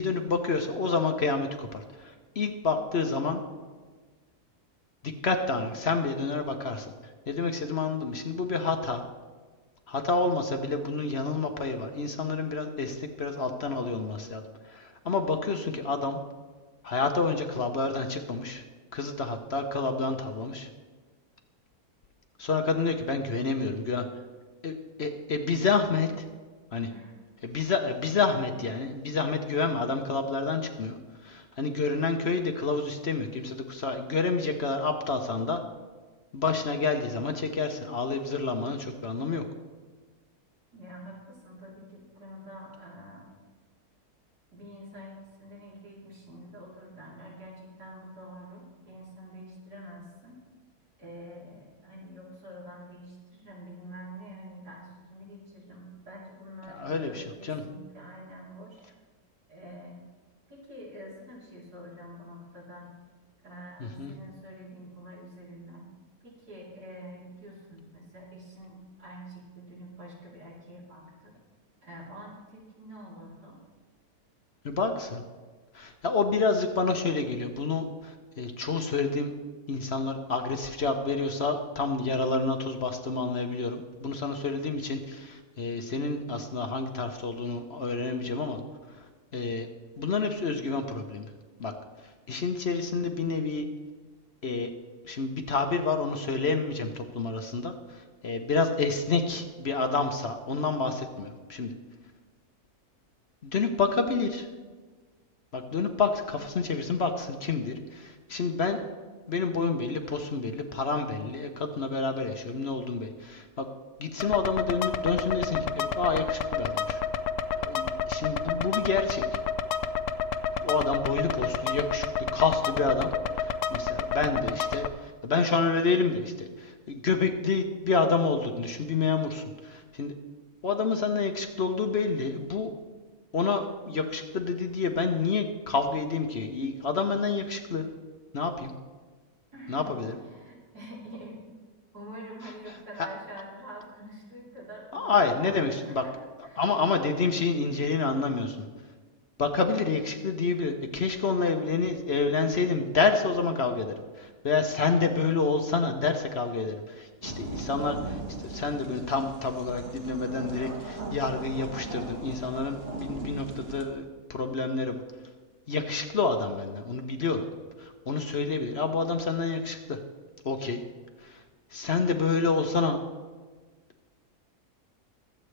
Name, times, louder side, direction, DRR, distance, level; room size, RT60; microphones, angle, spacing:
voice 1, 0.0-3.4 5.0-6.9 7.3-9.0 9.9-16.2 16.8-18.6 18.9-20.7 22.4-24.1 24.6-26.2 26.7-26.9 27.4-31.0 31.2-35.6 36.3-39.4 56.7-57.6 63.8-64.1 74.6-75.2 75.7-79.3 79.7-88.6 89.0-89.1 89.3-89.7 90.0-91.3 91.6-91.7 92.3-93.6 94.4-94.7 95.0-101.7 103.4-104.5 105.5-108.8 109.3-113.7 114.0-117.0 117.5-119.4 120.6-122.1 122.3-130.1 130.6-132.7 133.3-137.9 138.3-138.7 139.7-140.2 144.9-146.0 146.6-148.6 149.4-165.0 165.7-167.4 167.8-170.0 170.4-170.8 171.2-171.4 171.7-173.0, left 4 dB, 50° left, 6 dB, 1.0 m, -28 dB
voice 2, 40.7-43.3 44.5-50.4 51.0-58.9 59.5-60.0 60.5-62.9 63.4-65.8 66.2-71.4 71.8-73.6 92.9-93.1 139.5-141.4 141.9-145.6 145.8-146.6 151.2-151.3 154.8-154.9, equal, 90° right, -6 dB, 4.2 m, -46 dB
sound 1, 114.2-124.9, left 7 dB, 80° left, 1.2 m, -30 dB
sound 2, 157.2-163.9, right 2 dB, 40° right, 1.6 m, -38 dB
23.0 x 8.1 x 3.3 m, 1.4 s
omnidirectional pair, 1.6 m